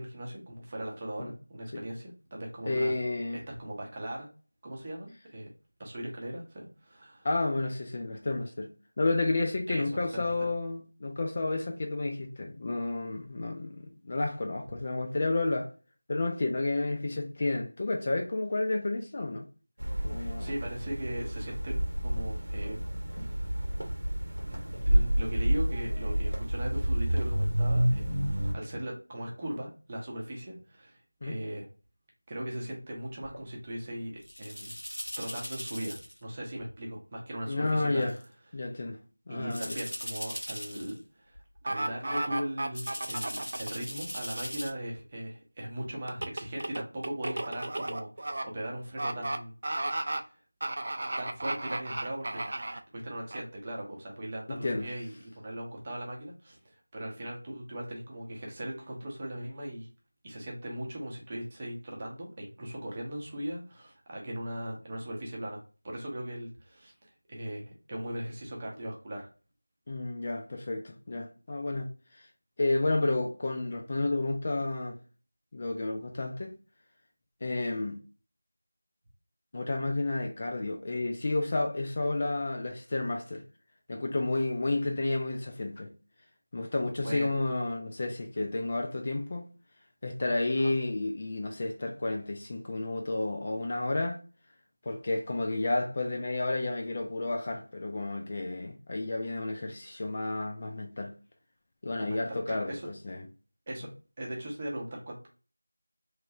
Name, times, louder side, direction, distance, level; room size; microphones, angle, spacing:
voice 1, 0.0-3.0 3.3-4.3 4.6-5.5 5.8-7.3 9.7-10.3 20.1-22.8 23.2-23.3 24.5-24.6 24.9-28.3 28.5-31.7 32.3-34.1 34.4-34.7 35.2-38.1 39.3-49.5 50.0-50.2 51.2-52.4 52.9-59.9 60.2-65.6 65.8-66.9 67.3-69.3 77.7-77.8 87.0-87.4 90.6-90.7 102.0-102.9 103.7-103.9 104.2-105.3, right 1 dB, 20° right, 0.7 m, -39 dB
voice 2, 2.7-3.4 7.2-8.7 9.0-15.7 16.1-19.5 20.0-20.5 31.2-31.4 37.5-38.1 38.5-39.0 39.3-39.8 54.5-54.9 69.9-71.9 72.2-72.3 72.6-75.0 75.5-76.5 77.4-78.0 79.5-83.4 83.9-85.9 86.5-89.5 90.0-94.2 94.8-101.1 101.8-103.2, left 2 dB, 30° left, 0.3 m, -31 dB
sound 1, 19.8-28.5, right 1 dB, 75° right, 0.9 m, -29 dB
sound 2, 33.2-33.4 34.2-36.2 36.6-36.7 38.0-38.2 39.5-41.0 41.3-41.6 42.7-44.7, equal, 75° left, 0.8 m, -39 dB
sound 3, 41.7-43.7 46.1-48.4 49.0-49.4 49.6-50.2 50.6-52.8 53.3-53.4, right 2 dB, 45° right, 0.3 m, -33 dB
3.0 x 2.9 x 2.3 m
figure-of-eight pair, 170°, 0 cm